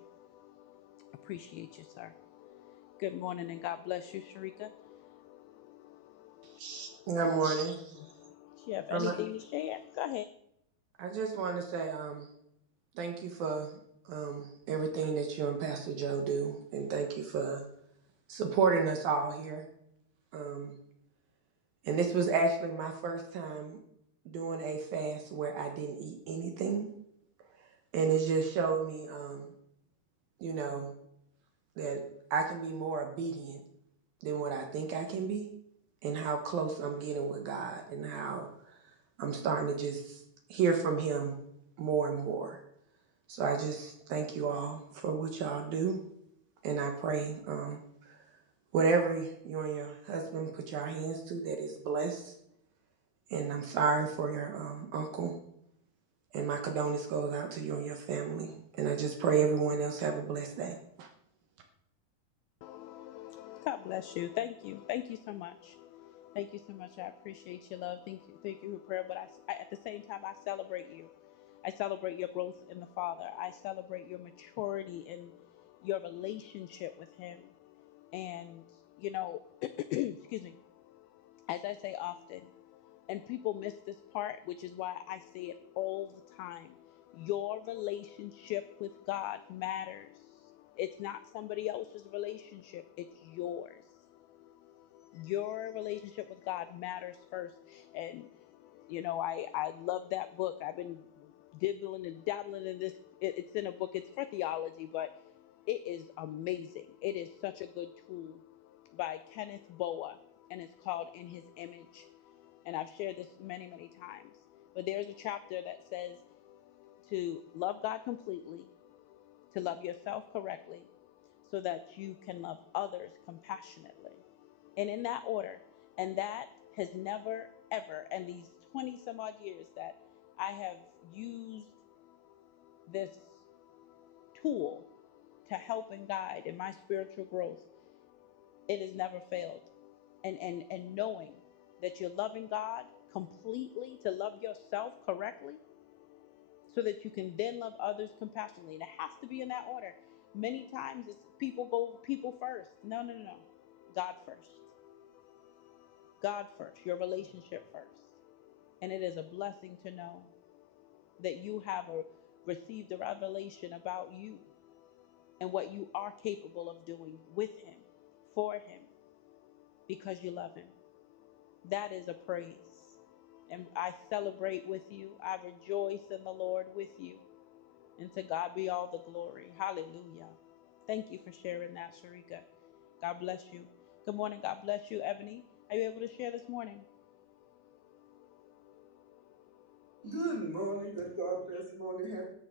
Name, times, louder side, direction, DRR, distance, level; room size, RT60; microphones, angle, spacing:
voice 1, 0.0-7.2 8.0-10.3 62.6-190.1, left 14 dB, 80° left, 12 dB, 2.2 m, -39 dB
voice 2, 6.6-8.0 8.9-9.2 11.0-12.3 13.0-13.8 14.1-17.7 18.3-19.7 20.3-20.8 21.8-23.8 24.3-26.9 27.9-29.5 30.4-30.9 31.8-32.0 32.3-33.6 34.2-35.5 36.0-38.8 39.2-40.2 40.5-41.4 41.8-42.6 43.3-46.0 46.6-47.8 48.7-52.3 53.3-55.3 56.3-61.1, right 5 dB, 65° right, 4 dB, 2.8 m, -32 dB
voice 3, 190.0-192.2, right 2 dB, 10° left, -4 dB, 6.5 m, -36 dB
16.5 x 13.5 x 3.7 m, 0.76 s
omnidirectional pair, 4.8 m